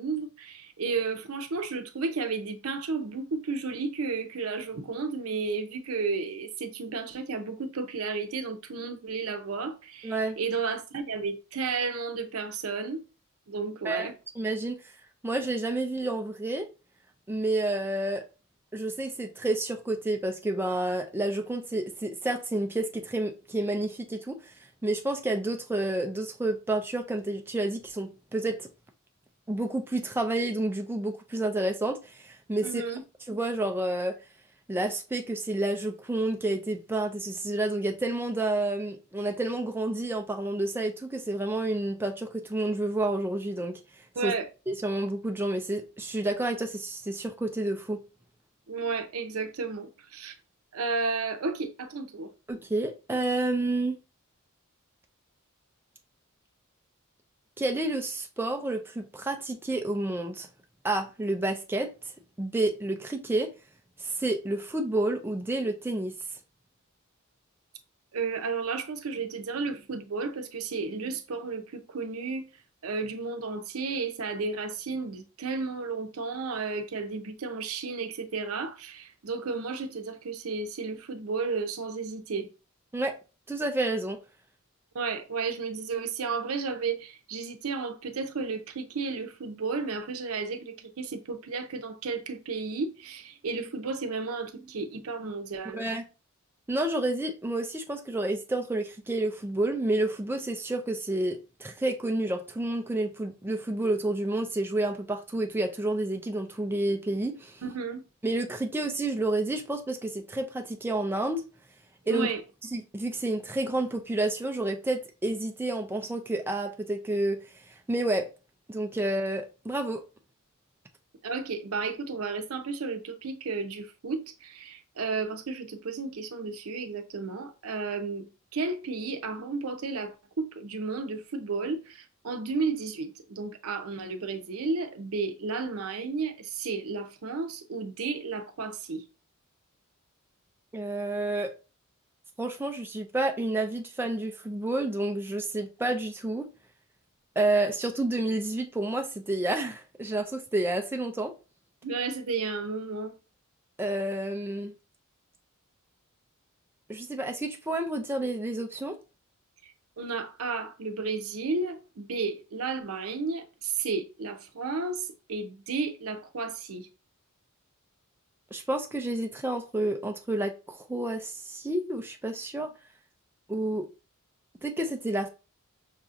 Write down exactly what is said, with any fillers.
Louvre et heu, franchement, je trouvais qu'il y avait des peintures beaucoup plus jolies que que la Joconde, mais vu que c'est une peinture qui a beaucoup de popularité, donc tout le monde voulait la voir Ouais. et dans la salle, il y avait tellement de personnes, donc Ouais, ouais. j'imagine. Moi, je l'ai jamais vu en vrai, mais heu, je sais que c'est très surcoté parce que, ben, la Joconde, c'est c'est certes, c'est une pièce qui est très qui est magnifique et tout, mais je pense qu'il y a d'autres, heu, d'autres peintures, comme tu tu l'as dit, qui sont peut-être beaucoup plus travaillées, donc du coup, beaucoup plus intéressantes. Mais c'est vrai, Mmh. tu vois, genre, heu, l'aspect que c'est la Joconde qui a été peinte et ceci, cela, donc il y a tellement d'a mmh, on a tellement grandi en parlant de ça et tout, que c'est vraiment une peinture que tout le monde veut voir aujourd'hui, donc ça aussi, Ouais. il y a sûrement beaucoup de gens, mais c'est je suis d'accord avec toi, c'est c'est surcoté de fou. Ouais, exactement. Heu, OK, à ton tour. OK, hem, quel est le sport le plus pratiqué au monde? A: le basket, B: le cricket, C: le football ou D: le tennis? Heu, alors là, je pense que je vais te dire le football parce que c'est le sport le plus connu, heu, du monde entier et ça a des racines de tellement longtemps, heu, qui a débuté en Chine et cetera. Donc heu, moi, je vais te dire que c'est c'est le football, heu, sans hésiter. Ouais, tout à fait raison. Ouais, ouais, je me disais aussi, en vrai, j'avais, j'hésitais entre peut-être le cricket et le football, mais après j'ai réalisé que le cricket c'est populaire que dans quelques pays et le football c'est vraiment un truc qui est hyper mondial. Ouais. Non, j'aurais dit moi aussi, je pense que j'aurais hésité entre le cricket et le football, mais le football, c'est sûr que c'est très connu, genre tout le monde connaît le foot le football autour du monde, c'est joué un peu partout et tout, il y a toujours des équipes dans tous les pays. Mhm. Mais le cricket aussi, je l'aurais dit, je pense parce que c'est très pratiqué en Inde et donc Ouais, si vu que c'est une très grande population, j'aurais peut-être hésité en pensant que, ah, peut-être que mais ouais, donc heu, bravo. ok. Bah écoute, on va rester un peu sur le topic euh, du foot euh, parce que je vais te poser une question dessus exactement. Euh, quel pays a remporté la Coupe du monde de football en deux mille dix-huit? Donc A, on a le Brésil, B, l'Allemagne, C, la France ou D, la Croatie? Heu, franchement, je suis pas une avide fan du football, donc je sais pas du tout. Heu, surtout deux mille dix-huit pour moi, c'était il y a j'ai l'impression que c'était il y a assez longtemps. Ouais, c'était il y a un moment. Hem, je sais pas, est-ce que tu pourrais me redire les les options? On a A, le Brésil, B, l'Allemagne, C, la France et D, la Croatie. Je pense que j'hésiterais entre entre la Croatie, ou je suis pas sûre, ou peut-être que c'était la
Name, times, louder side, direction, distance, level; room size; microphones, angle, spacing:
voice 1, 0.0-13.0 13.5-14.1 32.6-33.0 44.2-44.5 48.7-50.3 50.7-52.3 68.1-72.5 72.8-82.5 84.9-95.8 107.6-108.0 112.1-112.4 121.2-139.0 151.8-153.1 160.0-166.9, right 4 dB, 85° right, 0.6 m, -33 dB
voice 2, 10.0-10.4 13.8-14.1 14.4-14.8 15.2-16.7 17.3-18.2 18.7-24.4 24.8-28.7 29.5-32.8 33.3-34.2 34.7-43.8 44.2-44.3 44.7-48.0 52.5-54.0 57.6-60.5 60.8-61.9 62.4-63.5 64.0-66.1 82.9-83.1 83.5-84.2 95.7-96.0 96.7-107.6 108.2-111.4 112.1-112.3 112.7-117.4 117.9-118.3 118.7-120.0 140.7-141.5 142.4-146.5 147.4-151.3 153.8-154.7 156.9-158.9 168.5-172.7 173.5-173.9 174.6-175.3, right 2 dB, 10° right, 0.4 m, -29 dB
5.7 x 2.7 x 2.4 m
head